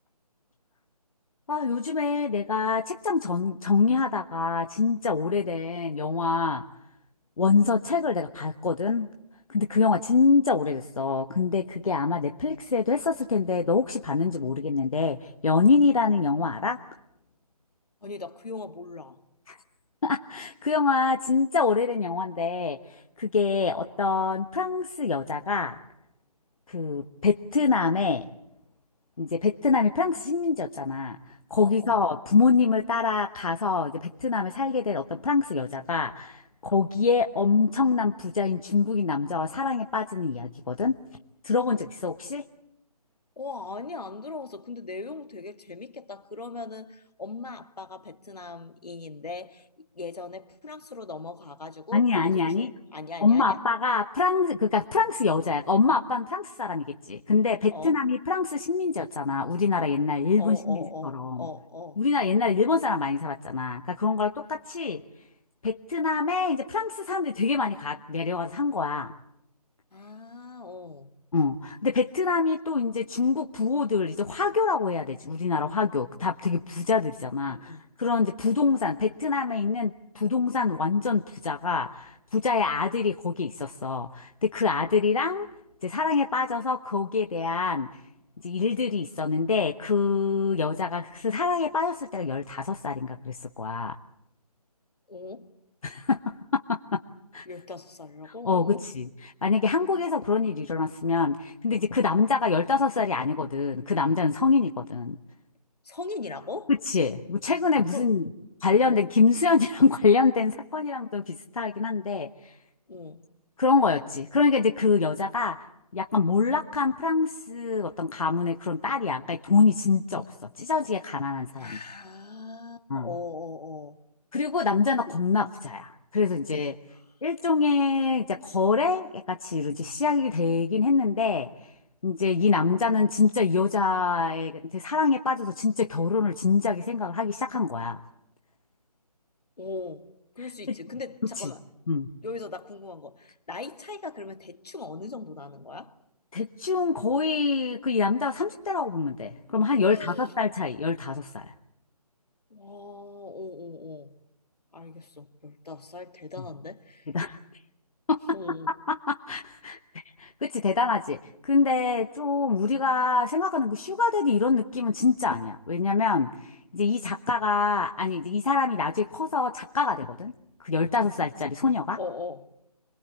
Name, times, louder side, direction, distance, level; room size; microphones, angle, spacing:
voice 1, 1.5-6.6 7.4-9.1 9.5-16.8 19.5-19.6 20.0-25.8 26.7-28.3 29.2-40.9 41.4-42.4 51.9-52.7 53.2-61.5 62.0-65.0 65.6-69.1 71.3-85.5 85.8-87.9 88.4-94.0 95.8-97.0 97.3-97.4 98.5-105.2 106.7-108.2 108.6-112.5 113.6-115.6 115.9-120.2 120.6-121.8 122.9-123.1 124.3-126.7 127.2-131.5 132.0-138.0 140.4-140.5 141.4-141.5 141.9-142.1 146.3-151.5 157.1-157.4 158.1-158.2 158.9-159.8 160.2-161.2 161.4-170.3 170.6-172.0, left 4 dB, 60° left, 1.3 m, -25 dB
voice 2, 18.0-19.2 31.6-32.0 43.4-49.7 49.9-53.6 57.7-58.0 60.4-62.0 69.9-71.1 77.5-77.9 95.1-95.5 97.5-98.9 105.8-106.7 107.9-108.1 108.8-109.0 112.9-113.2 121.6-124.0 139.6-140.1 140.4-141.6 142.2-145.9 149.7-150.3 152.5-154.1 154.7-157.1 158.3-158.7 171.9-172.5, left 3 dB, 75° left, 2.1 m, -39 dB
27.0 x 21.0 x 8.5 m
figure-of-eight pair, 165°, 20 cm